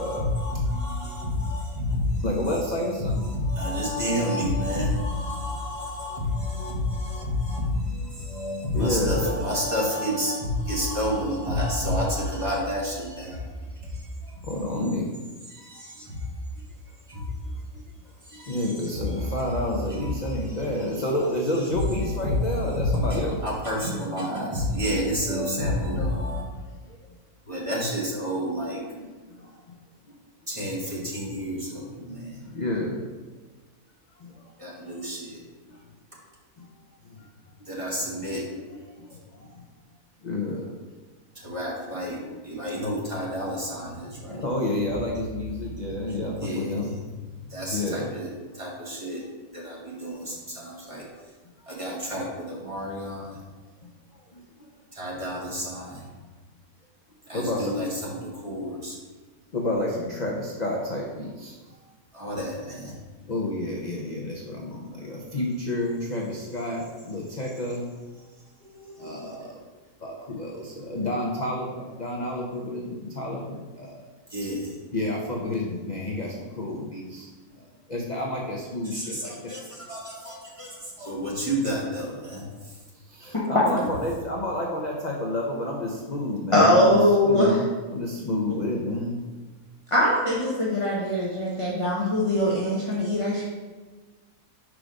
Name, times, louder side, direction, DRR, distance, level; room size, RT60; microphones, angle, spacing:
voice 1, 0.0-2.3 2.7-13.4 13.8-14.0 15.5-16.3 17.1-17.3 18.2-18.6 19.1-19.4 19.9-20.1 20.7-20.9 21.9-26.4 27.5-28.8 30.5-32.4 34.6-35.4 37.7-38.4 41.3-42.2 42.4-44.4 46.1-46.9 47.5-49.2 49.5-51.0 51.7-53.4 54.9-56.0 57.3-59.0 62.1-62.9 68.6-69.4 74.3-74.8 78.8-82.4, left 1 dB, 20° right, -4 dB, 1.5 m, -29 dB
voice 2, 2.2-3.3 8.7-9.4 14.4-15.1 18.5-23.4 26.7-27.0 28.5-28.6 28.9-29.6 31.0-31.1 32.0-33.1 34.2-34.4 35.7-35.8 36.6-36.7 37.0-37.3 37.6-38.0 38.5-39.6 40.2-40.7 41.4-41.5 42.6-42.7 44.3-46.9 47.7-48.1 51.6-51.7 54.3-54.7 57.3-57.7 59.5-61.6 63.3-67.9 69.0-69.6 70.0-74.0 74.9-77.6 77.9-79.5 80.1-80.3 83.1-87.0 87.3-89.2, left 1 dB, 45° left, -2 dB, 0.6 m, -30 dB
voice 3, 86.5-87.6 89.9-93.5, left 1 dB, 25° left, -6 dB, 0.9 m, -21 dB
4.9 x 4.7 x 5.1 m, 1.3 s
omnidirectional pair, 1.6 m